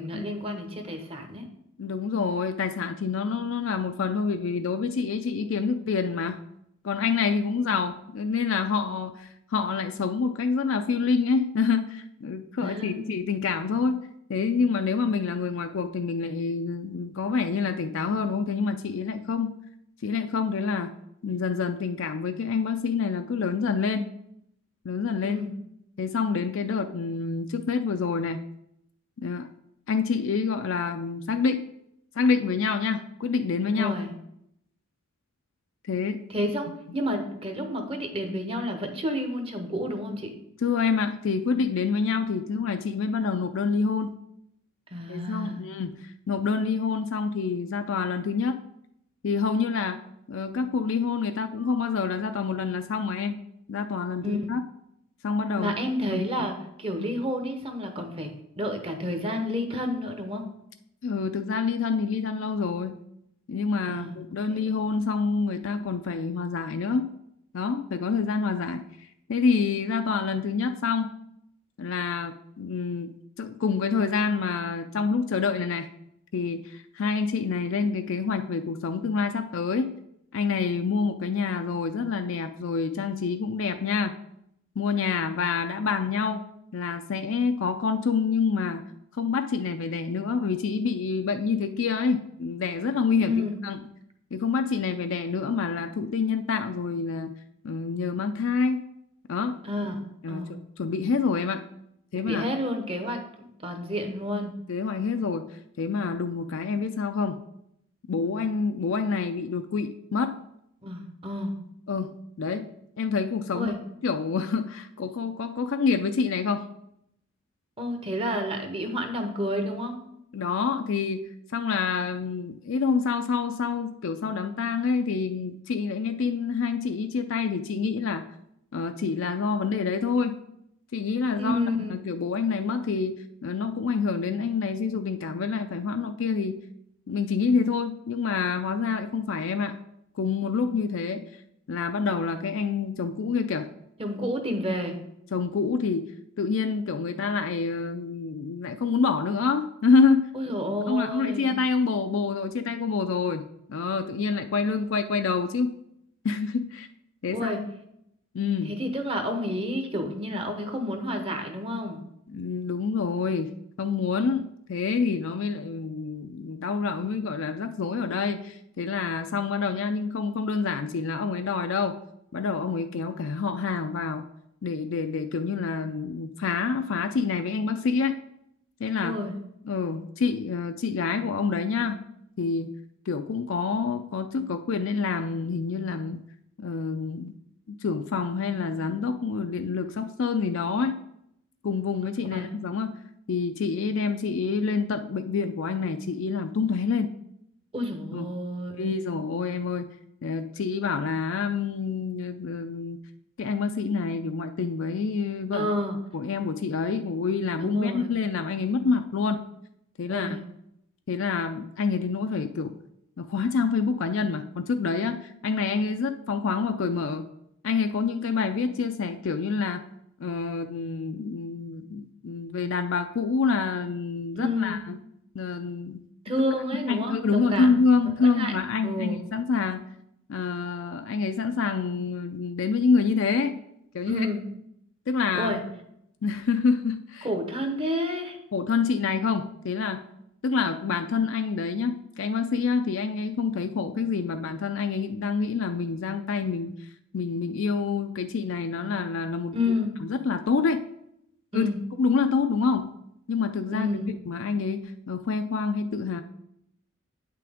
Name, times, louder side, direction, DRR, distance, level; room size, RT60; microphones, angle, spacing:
voice 1, 0.0-1.5 12.5-13.0 25.2-25.5 33.8-34.1 36.3-40.4 44.9-45.6 54.2-54.4 55.6-60.5 63.9-64.2 64.5-64.6 93.2-93.6 99.6-100.0 100.3-100.6 102.3-103.3 103.6-104.6 110.8-111.6 113.5-113.8 117.8-120.0 131.4-132.0 144.0-145.0 150.3-151.5 157.3-157.6 158.6-162.0 179.0-179.4 192.3-192.5 197.7-198.9 205.5-206.0 207.6-208.1 210.1-210.4 224.3-224.9 226.2-227.9 228.3-228.5 228.8-229.2 234.1-234.5 235.4-235.6 237.2-238.4 249.5-250.0 251.5-251.8 253.7-254.1, left 1 dB, 25° right, 5 dB, 0.9 m, -30 dB
voice 2, 1.8-6.4 6.8-14.0 14.3-19.6 20.0-20.9 21.2-24.1 24.8-25.4 26.0-28.4 29.2-29.5 29.9-31.6 32.2-34.0 35.9-36.5 40.6-44.1 45.1-48.6 49.2-50.0 50.3-53.4 53.7-54.6 55.2-55.7 56.1-56.2 57.0-57.1 61.0-62.9 63.5-67.1 67.5-71.1 71.8-75.9 76.3-79.9 80.3-84.1 84.8-86.4 86.7-88.9 89.1-93.8 94.3-97.3 97.6-98.8 99.3-99.6 100.2-101.7 102.1-102.5 104.7-105.5 105.8-107.4 108.1-110.4 111.9-112.7 113.0-113.7 114.0-116.7 120.3-128.3 128.7-130.4 130.9-133.1 133.4-136.6 137.1-139.8 140.2-141.2 141.7-143.7 145.3-146.1 146.4-150.3 150.9-155.7 156.2-156.9 157.2-157.5 158.3-158.7 162.3-172.0 172.3-174.3 174.6-178.1 178.8-179.2 179.6-182.0 182.4-182.7 183.1-186.2 186.6-187.3 187.7-191.0 191.6-192.9 193.3-197.1 198.1-198.4 198.8-199.9 200.2-203.0 203.4-205.7 206.1-209.4 210.0-210.4 211.1-212.7 213.2-217.3 217.6-219.8 220.2-225.0 225.3-226.0 226.9-229.8 230.3-233.6 233.9-234.3 235.1-235.5 236.2-237.3 238.5-240.1 240.4-246.7 247.1-249.6 250.0-250.8 251.5-251.7 252.0-252.9 253.3-256.2, left 5 dB, 65° left, 7 dB, 0.4 m, -27 dB
8.5 x 5.9 x 3.5 m, 0.77 s
head